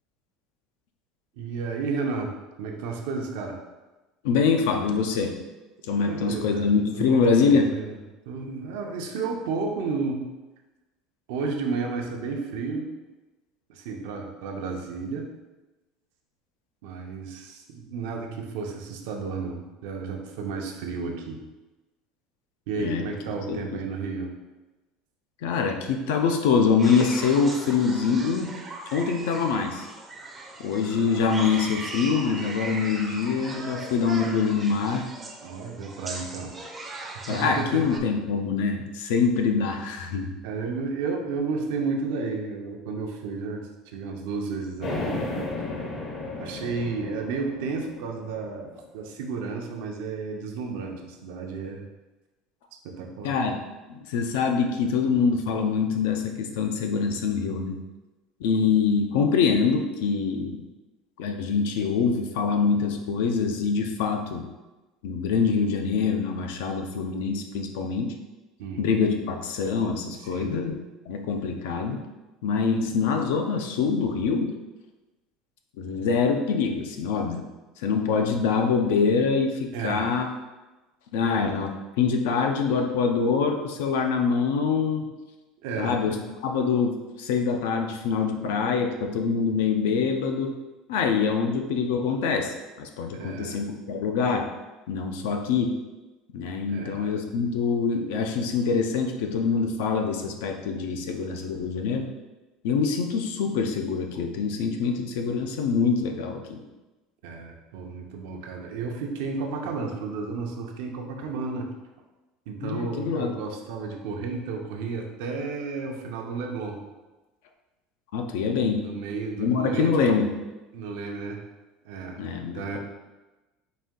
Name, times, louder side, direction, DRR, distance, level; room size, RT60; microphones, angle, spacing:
voice 1, 1.4-2.3 2.6-3.6 6.0-8.0 8.3-10.2 11.3-12.9 13.7-15.3 16.8-21.4 22.7-24.3 35.4-36.5 36.8-38.0 40.4-45.5 46.3-51.8 52.8-53.3 68.6-68.8 70.2-70.6 79.7-80.2 85.6-86.2 93.1-93.6 96.7-97.1 107.2-111.7 112.5-116.8 118.7-120.2 120.7-121.4 121.8-122.2 122.5-122.8, right 4 dB, 80° right, 2 dB, 0.7 m, -32 dB
voice 2, 4.2-5.4 5.9-7.7 22.8-23.0 23.5-23.8 25.4-28.5 28.9-29.9 30.6-35.1 37.3-40.3 53.2-53.6 53.9-57.8 58.4-60.7 61.2-64.5 65.0-68.1 68.8-70.8 71.1-72.0 72.4-74.5 75.8-77.5 77.8-80.3 81.1-85.1 85.8-86.2 86.4-90.6 90.9-94.5 94.9-95.7 96.3-102.1 102.6-106.6 112.6-113.3 118.1-118.8 119.4-120.3 122.2-122.8, left 5 dB, 85° left, 4 dB, 0.5 m, -25 dB
sound 1, 26.8-38.0, right 2 dB, 15° right, 0.5 m, -38 dB
sound 2, 44.8-48.7, left 2 dB, 30° left, 0.6 m, -34 dB
4.1 x 2.6 x 3.7 m, 1.1 s
cardioid pair, 140°, 0 cm